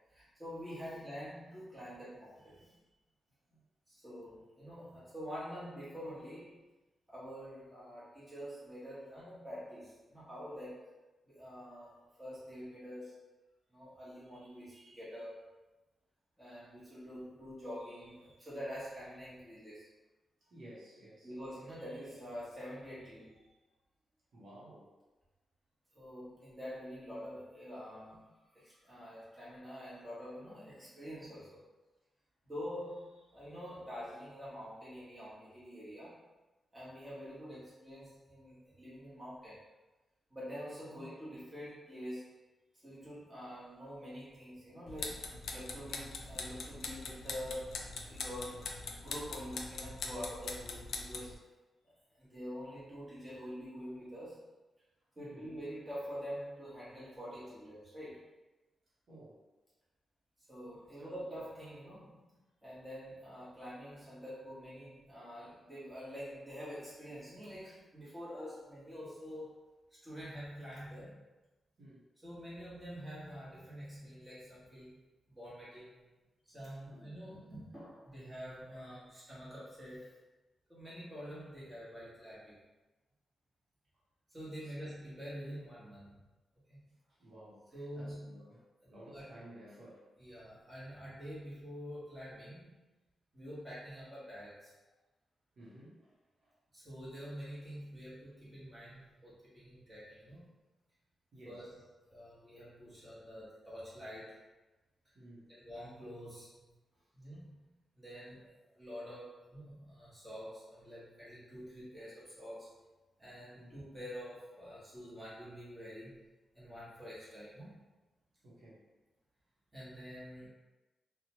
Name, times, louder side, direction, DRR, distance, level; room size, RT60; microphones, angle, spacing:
voice 1, 0.1-2.8 3.9-6.5 7.1-10.9 11.2-13.2 13.7-15.4 16.4-19.9 21.2-23.4 25.9-31.6 32.4-36.2 36.7-39.6 40.3-42.3 42.8-47.8 48.1-48.7 49.0-51.4 51.8-54.5 55.1-58.3 60.5-62.3 62.6-69.6 70.0-71.2 72.2-75.0 75.3-76.0 76.5-80.1 80.7-82.5 84.3-86.1 86.7-86.8 87.7-88.4 88.8-89.2 90.2-92.8 93.3-94.7 96.7-100.5 101.4-101.6 102.0-104.4 105.5-106.7 107.1-107.6 107.9-112.7 113.2-116.3 116.5-117.8 119.7-120.5, equal, 10° right, -11 dB, 1.0 m, -46 dB
voice 2, 20.5-21.3 24.3-24.9 30.8-31.0 40.9-41.1 55.2-55.5 59.1-59.4 61.0-61.1 71.8-72.1 76.9-77.1 84.6-84.9 87.1-90.0 95.6-96.1 96.4-96.5 101.3-101.7 105.1-105.6 113.5-113.7 118.4-118.9, right 1 dB, 55° right, -8 dB, 0.8 m, -55 dB
sound 1, 44.9-51.3, left 3 dB, 65° left, 0.3 m, -42 dB
2.8 x 2.1 x 2.8 m, 1.1 s
wide cardioid pair, 175°, 0 cm